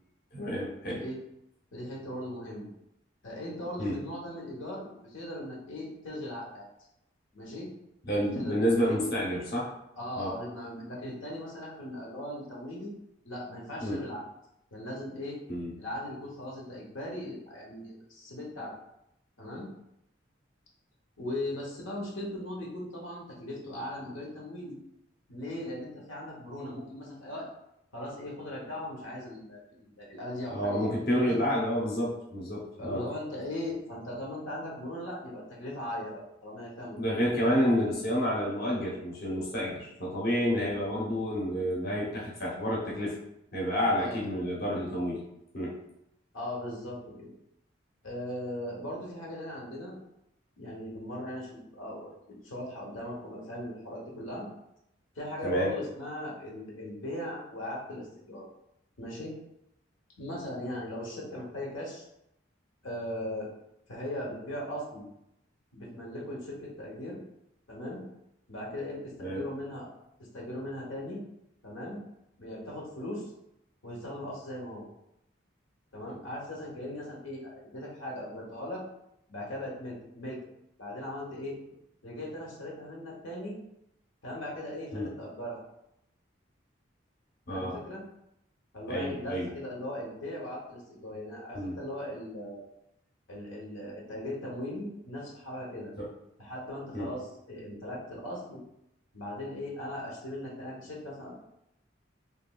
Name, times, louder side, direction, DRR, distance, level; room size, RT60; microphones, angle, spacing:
voice 1, 0.3-1.1 3.8-4.0 8.1-9.7 10.2-10.3 13.8-14.0 15.5-15.7 30.5-33.0 37.0-43.1 43.5-45.2 45.5-45.8 55.4-55.7 69.2-69.4 84.9-85.1 87.5-87.8 88.9-89.5 91.5-91.8 96.0-96.1 96.9-97.1, equal, 50° left, -4 dB, 0.7 m, -29 dB
voice 2, 1.7-2.7 3.2-6.7 7.3-7.7 8.1-8.9 10.0-12.9 13.2-14.2 14.7-15.4 15.8-18.8 19.4-19.7 21.2-24.8 25.3-27.5 27.9-30.9 31.2-31.4 32.8-37.0 44.0-44.2 46.3-47.3 48.0-50.0 50.6-54.5 55.1-58.4 59.0-59.3 60.2-62.0 62.8-63.5 63.9-65.1 65.7-67.2 67.7-68.0 68.5-69.9 70.2-71.2 71.6-72.0 72.4-73.3 73.8-74.9 75.9-78.8 79.3-80.4 80.8-81.6 82.0-83.6 84.2-85.6 87.5-88.0 88.7-92.6 93.3-95.9 96.4-98.6 99.1-101.4, left 1 dB, 85° left, -3 dB, 0.8 m, -39 dB
2.9 x 2.5 x 2.2 m, 0.81 s
head